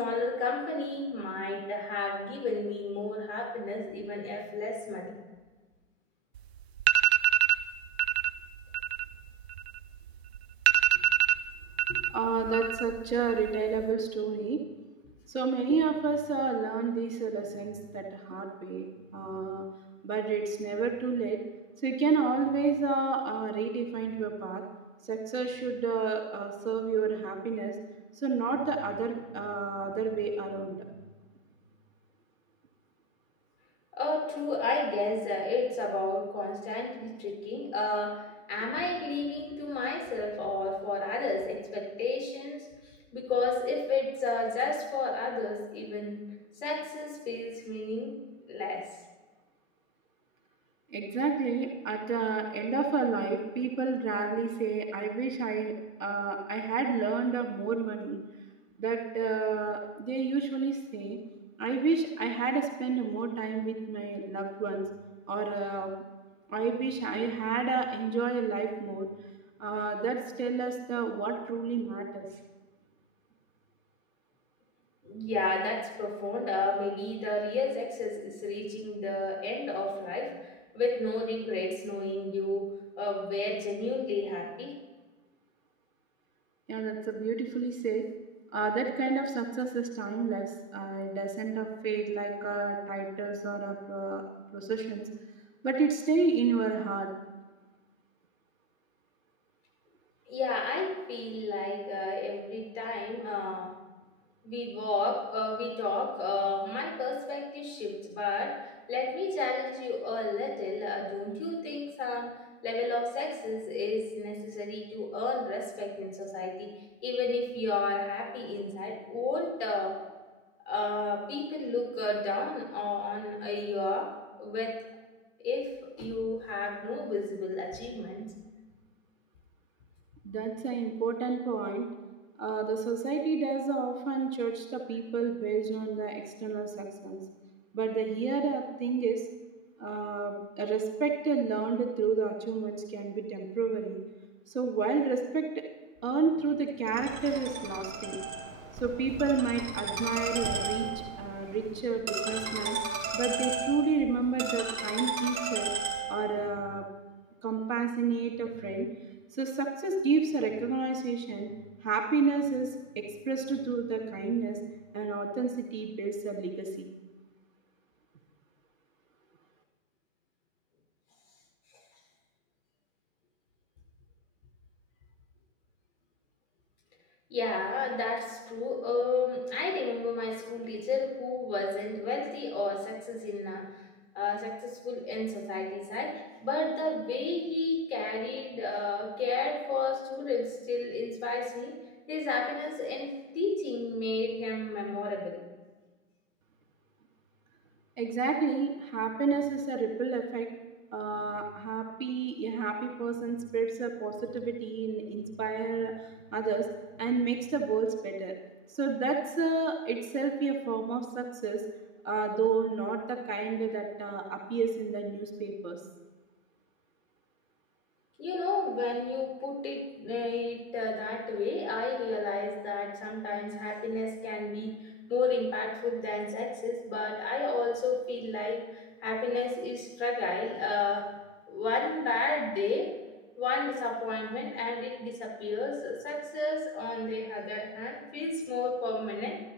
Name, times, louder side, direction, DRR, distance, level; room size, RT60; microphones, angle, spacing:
voice 1, 0.0-5.2 11.9-12.0 12.5-12.7 33.9-46.2 46.6-48.1 48.5-48.9 75.0-82.7 83.0-84.7 100.3-103.7 104.4-112.3 112.6-116.7 117.0-120.0 120.7-124.1 124.4-124.8 125.4-125.7 126.0-128.3 177.3-183.8 184.1-191.7 192.1-195.4 218.2-231.1 231.5-232.9 233.4-239.4, left 3 dB, 55° left, 1 dB, 5.0 m, -32 dB
sound 1, 6.4-6.5 6.8-7.6 8.0-8.3 8.6-10.1 10.3-10.4 10.7-12.1 12.4-13.0 13.3-13.8, right 12 dB, 55° right, 0.6 m, -25 dB
voice 2, 12.1-14.6 15.3-18.9 19.1-19.7 20.0-21.4 21.8-24.6 25.0-27.8 28.2-31.0 50.9-55.7 56.0-58.2 58.8-61.2 61.6-64.8 65.3-66.0 66.5-69.1 69.6-72.3 86.7-88.0 88.5-94.2 94.5-95.1 95.6-97.1 130.2-131.9 132.4-137.2 137.7-139.2 139.8-144.0 144.5-145.5 146.0-148.2 148.8-152.8 153.1-155.7 156.1-156.9 157.4-158.9 159.3-161.5 161.8-164.6 164.9-166.9 198.0-200.5 200.9-206.7 207.0-208.3 208.7-211.6 212.0-215.8, right 5 dB, 80° right, 1 dB, 2.5 m, -30 dB
Ringtone, 146.9-156.4, right 5 dB, 25° right, 3.7 m, -35 dB
20.5 x 13.0 x 2.9 m, 1.3 s
hypercardioid pair, 140°, 40 cm